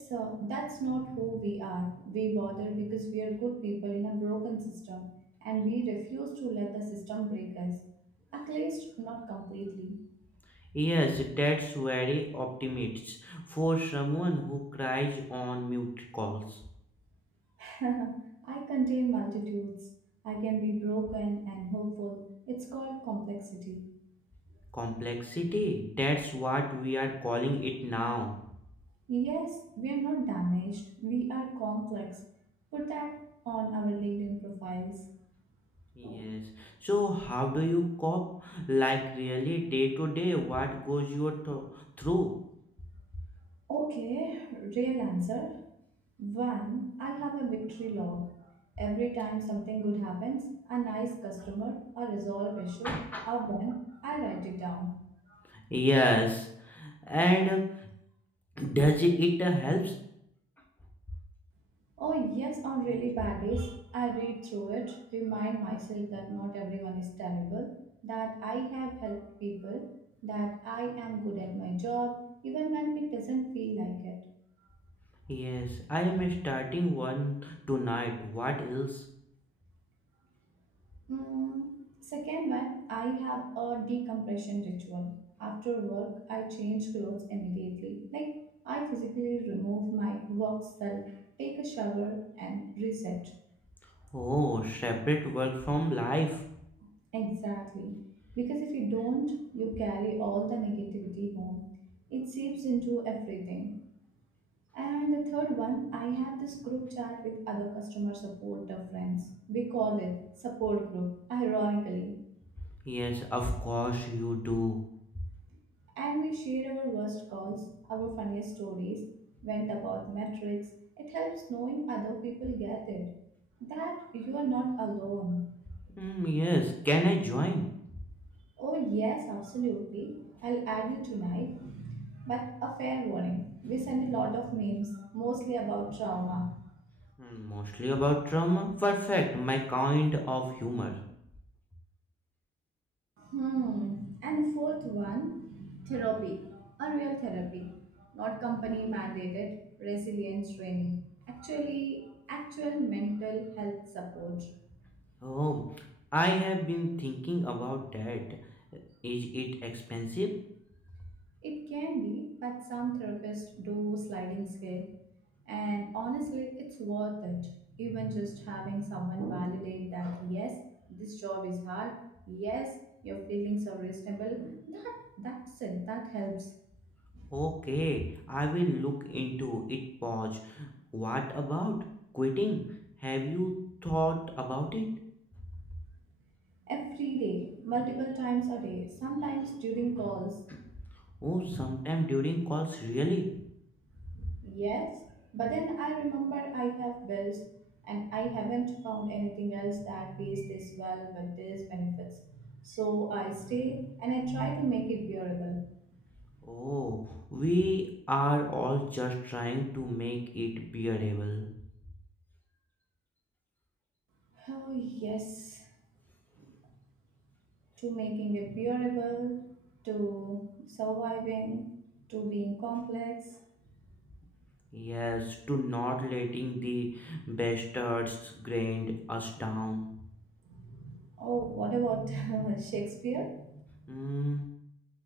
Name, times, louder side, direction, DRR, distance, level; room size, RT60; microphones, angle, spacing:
voice 1, 0.0-5.1 5.4-7.8 8.3-10.0 17.6-19.8 20.2-23.9 29.1-32.2 32.7-35.0 36.0-36.3 43.7-45.7 46.2-48.3 48.8-55.0 55.3-55.4 62.0-69.9 70.2-74.2 81.1-81.8 82.1-85.1 85.4-88.4 88.6-91.1 91.4-93.3 97.1-98.0 98.4-101.7 102.1-103.8 104.7-112.2 116.0-119.0 119.4-120.6 121.0-123.1 123.6-125.5 128.6-136.6 143.2-147.8 148.1-151.0 151.3-154.5 161.4-164.9 165.5-170.6 170.9-172.0 172.3-172.8 173.0-176.5 177.2-177.3 186.6-190.4 191.5-191.7 194.1-197.4 197.8-202.1 202.4-205.6 214.4-215.6 216.4-216.5 217.8-219.4 219.8-221.8 222.1-223.4 230.5-233.6, right 3 dB, 90° right, 1 dB, 0.7 m, -34 dB
voice 2, 10.7-16.6 24.7-28.3 36.0-42.3 52.8-53.3 55.5-57.9 58.6-59.9 75.3-79.0 94.1-96.4 112.9-114.8 126.0-127.6 137.2-140.9 155.2-155.8 156.1-158.2 159.0-160.3 177.3-178.0 178.3-181.8 182.1-182.6 183.0-183.5 183.8-184.9 190.5-190.6 191.2-193.3 206.4-211.5 224.7-229.9 233.9-234.4, equal, 10° left, 2 dB, 0.5 m, -31 dB
2.9 x 2.4 x 3.5 m, 0.76 s
cardioid pair, 90°, 20 cm